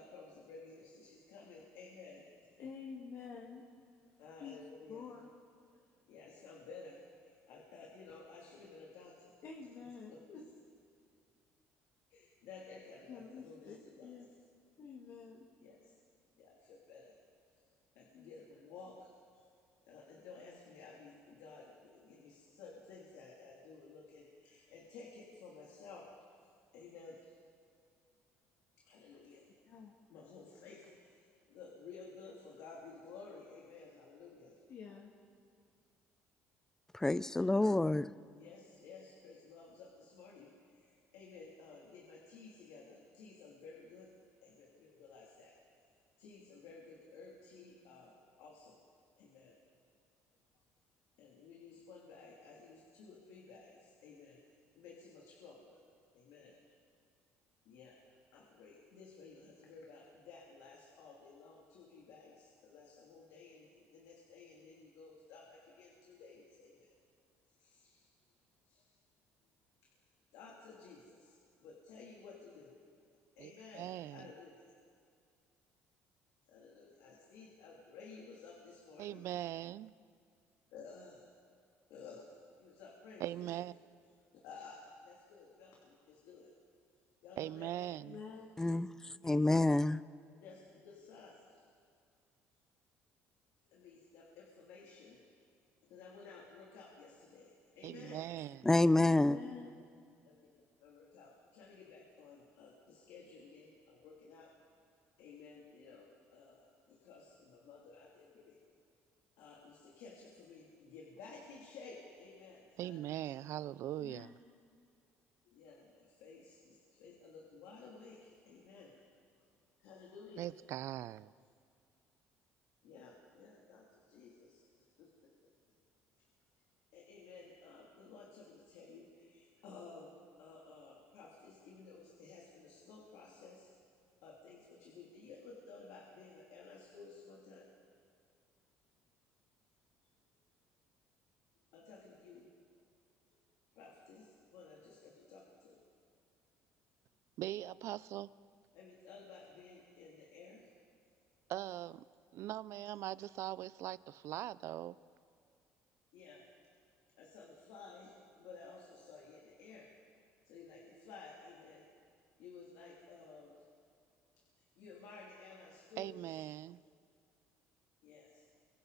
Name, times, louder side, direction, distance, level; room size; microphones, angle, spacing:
voice 1, 0.0-2.3 4.2-5.0 6.1-9.4 10.1-10.2 12.1-14.1 15.6-15.9 16.4-17.1 17.9-19.5 19.8-26.1 26.4-26.5 26.7-27.4 28.8-29.4 30.1-34.5 37.0-37.5 38.3-44.1 44.4-45.5 45.9-48.8 49.2-49.5 51.2-54.4 54.7-55.8 56.1-56.5 57.6-58.0 58.3-66.9 67.5-68.1 68.6-69.0 69.8-69.9 70.3-72.7 73.3-74.6 76.5-79.2 80.7-81.3 81.9-82.3 82.6-83.5 84.3-86.5 87.2-87.7 89.2-89.7 90.4-91.7 93.7-95.2 95.9-98.2 98.7-99.1 100.2-100.4 100.8-104.5 105.2-108.6 109.4-113.2 115.4-118.9 119.8-120.5 122.8-124.6 125.0-125.3 126.2-126.3 126.9-130.1 130.4-133.7 134.2-137.7 141.7-142.5 143.7-145.8 148.7-150.7 156.1-156.4 157.2-158.1 158.4-159.9 160.4-161.8 162.4-163.6 164.6-166.2 168.0-168.4, left 4 dB, 85° left, 3.0 m, -55 dB
voice 2, 2.6-3.7 4.4-4.6 4.9-5.3 6.3-6.4 9.4-10.5 13.1-14.3 14.8-15.5 18.1-18.3 29.7-29.9 34.7-35.2 88.0-88.5 99.0-99.7 114.0-114.3, left 6 dB, 60° left, 2.0 m, -49 dB
voice 3, 36.9-38.1 88.6-88.9 89.2-90.0 98.6-99.4, left 2 dB, 10° left, 0.5 m, -28 dB
voice 4, 73.4-74.3 79.0-79.9 83.2-83.7 87.4-88.2 97.8-98.7 112.8-114.3 120.4-121.3 147.4-148.3 151.5-152.0 152.3-155.0 166.0-166.8, right 13 dB, 65° right, 0.4 m, -41 dB
29.0 x 24.5 x 4.1 m
cardioid pair, 110°, 5 cm